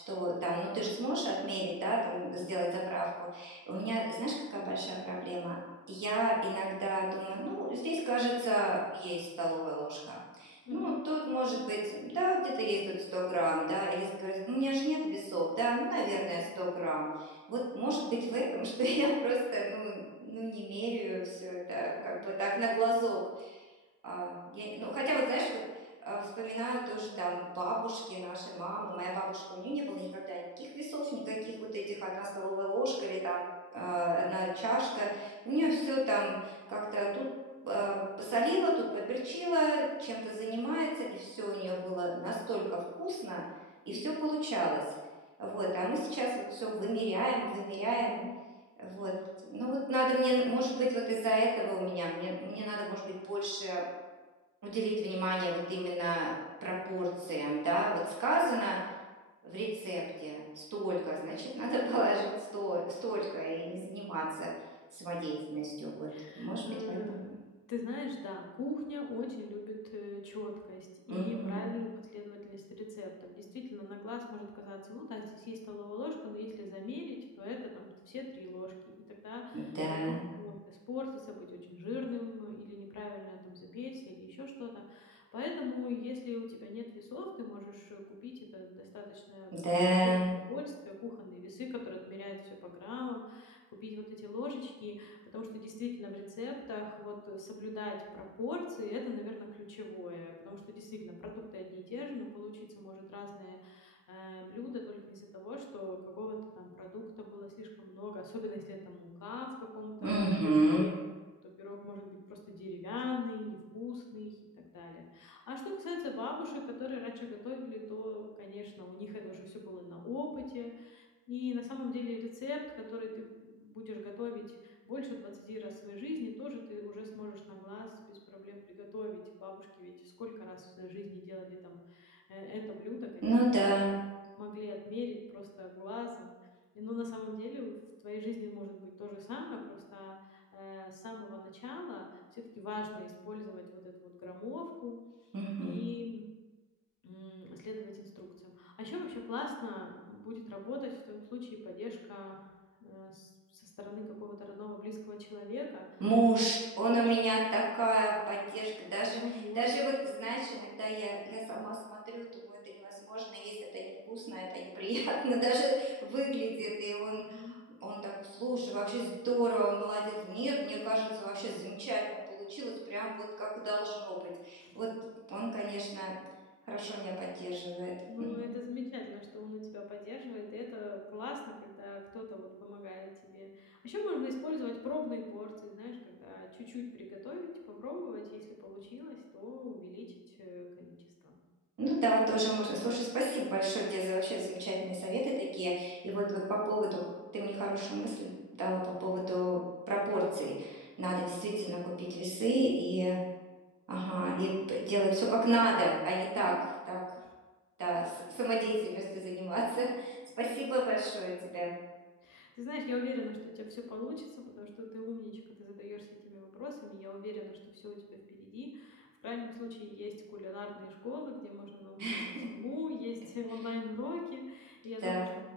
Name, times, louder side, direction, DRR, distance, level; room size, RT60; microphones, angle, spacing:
voice 1, 0.1-5.6 5.9-23.6 24.0-25.6 26.0-33.4 33.7-37.3 37.6-43.4 43.9-44.8 45.4-48.2 48.8-49.1 49.4-53.8 54.6-56.3 56.6-58.8 59.4-64.5 64.9-66.1 66.3-67.2 71.1-71.7 79.5-80.2 89.5-90.3 110.0-110.9 133.2-133.9 145.3-145.8 156.0-159.2 159.5-167.2 167.8-174.9 175.3-176.1 176.7-177.9 178.2-178.5 191.8-198.3 198.6-199.6 199.9-203.2 203.9-206.5 206.9-207.0 207.8-211.7 222.0-222.5 225.0-225.4, right 1 dB, 85° right, -4 dB, 0.9 m, -33 dB
voice 2, 10.7-11.0 16.3-16.6 22.0-22.3 35.6-35.9 43.9-44.2 47.9-48.3 49.0-49.1 63.7-64.1 66.1-67.4 67.7-78.7 79.1-80.0 80.3-110.3 110.7-110.9 111.6-134.0 134.4-136.3 136.7-137.7 138.0-145.0 145.6-146.3 147.0-156.0 156.9-157.1 159.1-159.7 167.2-167.6 170.1-170.2 171.0-171.2 174.6-175.0 178.1-190.9 191.2-191.4 206.4-206.7 207.2-207.3 210.4-210.8 212.2-222.0 222.4-225.3, left 3 dB, 85° left, 2 dB, 0.5 m, -42 dB
2.9 x 2.4 x 3.0 m, 1.2 s
wide cardioid pair, 90°, 31 cm